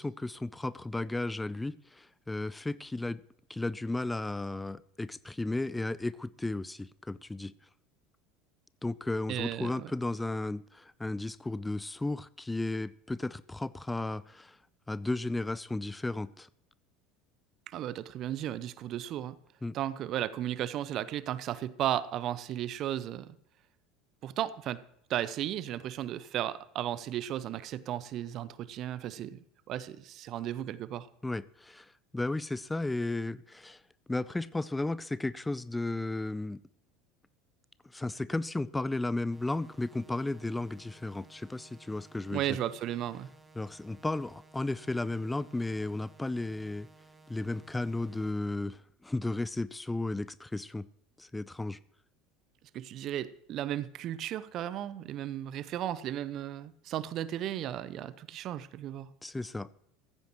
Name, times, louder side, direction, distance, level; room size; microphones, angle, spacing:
voice 1, 0.0-3.2 3.5-7.5 8.8-14.6 14.9-16.5 19.6-19.8 31.2-33.8 34.1-36.6 37.8-42.4 43.6-46.9 47.3-50.9 51.2-51.8 59.2-59.7, left 2 dB, 10° left, 0.4 m, -34 dB
voice 2, 9.3-9.9 17.7-19.4 19.7-23.3 24.2-24.8 25.1-31.1 42.3-43.3 52.7-59.1, right 12 dB, 45° right, 0.7 m, -35 dB
sound 1, 39.3-48.3, right 3 dB, 10° right, 1.8 m, -58 dB
15.0 x 14.5 x 3.0 m
figure-of-eight pair, 70°, 0 cm